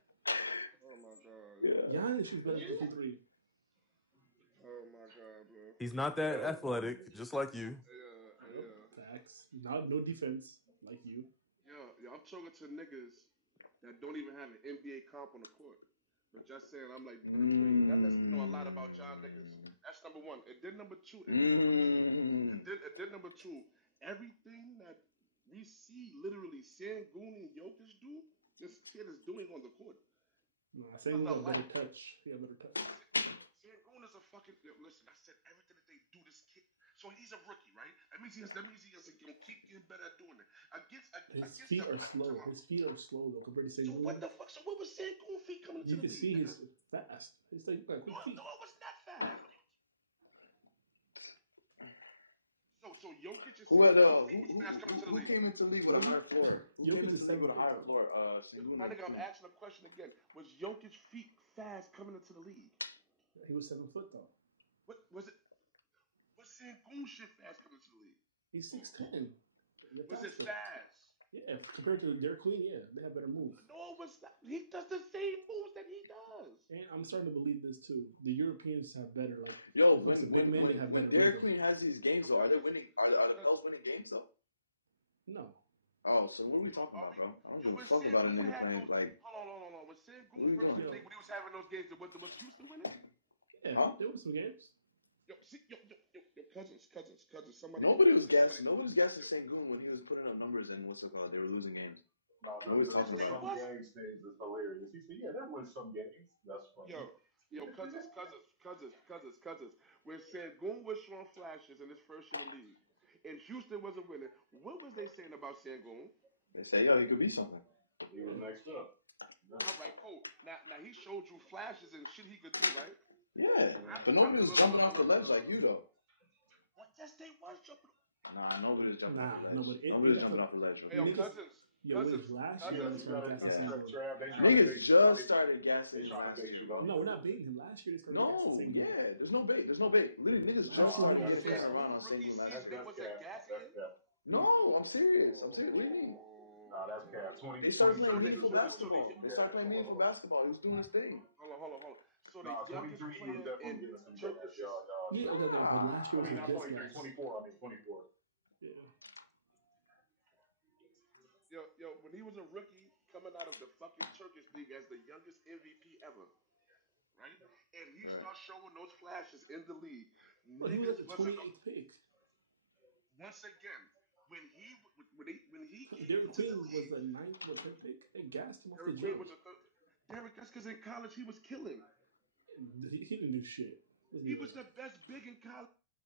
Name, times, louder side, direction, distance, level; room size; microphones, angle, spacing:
voice 1, 0.3-0.7 1.6-2.0 17.2-19.7 21.3-22.7 32.7-33.4 42.0-42.1 49.2-49.4 51.2-51.3 51.8-52.1 53.7-59.2 62.8-62.9 79.8-84.2 86.0-89.1 90.4-90.8 92.8-93.0 93.7-93.9 97.8-102.0 102.7-103.4 112.3-112.5 116.5-117.6 118.0-118.1 119.6-119.8 122.5-122.8 123.4-125.8 128.2-131.1 133.4-133.7 134.4-136.8 138.1-142.7 144.3-146.1 147.6-149.1 149.4-151.2 155.2-156.4 168.0-168.2 177.6-177.7, left 3 dB, 80° left, 0.4 m, -31 dB
voice 2, 0.8-1.8 2.6-2.8 4.6-5.8 6.2-6.5 7.9-9.2 11.7-13.3 13.8-15.8 16.3-19.6 19.8-22.1 22.5-25.0 25.5-28.3 28.6-30.0 31.1-31.6 33.6-42.5 43.8-46.6 48.1-49.6 52.8-55.4 58.6-62.7 64.9-65.4 66.4-68.1 68.7-69.1 69.9-71.1 73.4-76.6 80.6-80.7 82.2-82.6 83.1-83.5 86.7-87.2 87.6-88.9 89.2-92.9 95.3-98.6 99.2-99.3 103.0-103.7 106.8-107.2 107.5-112.8 113.0-116.1 119.6-122.9 123.8-125.5 126.8-127.9 130.9-131.5 131.9-132.2 132.6-132.9 133.4-133.5 141.1-143.7 145.2-147.5 148.0-149.2 149.5-150.1 151.4-153.8 154.2-154.7 161.5-166.3 167.2-171.5 173.1-173.9 174.3-176.9 178.8-179.6 180.1-181.8 184.3-185.7, right 3 dB, 15° right, 0.8 m, -49 dB
voice 3, 1.9-3.2 8.4-8.7 8.9-10.6 10.8-11.2 30.7-32.7 41.3-44.2 45.8-46.7 46.9-48.4 55.8-57.9 63.4-64.3 68.5-69.3 69.8-70.2 71.3-73.5 76.7-79.5 79.9-81.4 85.3-85.5 90.7-91.0 93.6-94.7 118.2-118.4 129.1-130.4 130.9-131.2 131.8-133.9 134.3-134.7 136.8-139.0 140.6-141.6 144.3-144.5 155.1-157.1 158.6-158.9 170.6-171.8 175.9-179.2 182.5-183.8 184.1-184.5, right 5 dB, 70° right, 0.5 m, -38 dB
voice 4, 2.5-2.8 5.1-5.2 6.3-7.1 8.4-8.5 102.4-107.0 107.5-108.0 110.2-110.4 115.0-115.1 118.1-118.9 119.4-119.7 123.7-124.0 126.5-126.6 129.3-129.4 132.6-133.3 133.7-135.4 135.9-137.2 140.7-141.7 142.5-143.2 143.5-143.9 146.7-149.5 150.7-151.2 152.4-155.5 156.2-158.0 160.8-161.3 167.4-167.5 172.8-172.9, right 1 dB, 40° right, 2.6 m, -45 dB
voice 5, 5.8-7.8, left 2 dB, 5° left, 0.4 m, -36 dB
5.8 x 5.2 x 3.2 m
figure-of-eight pair, 90°, 0 cm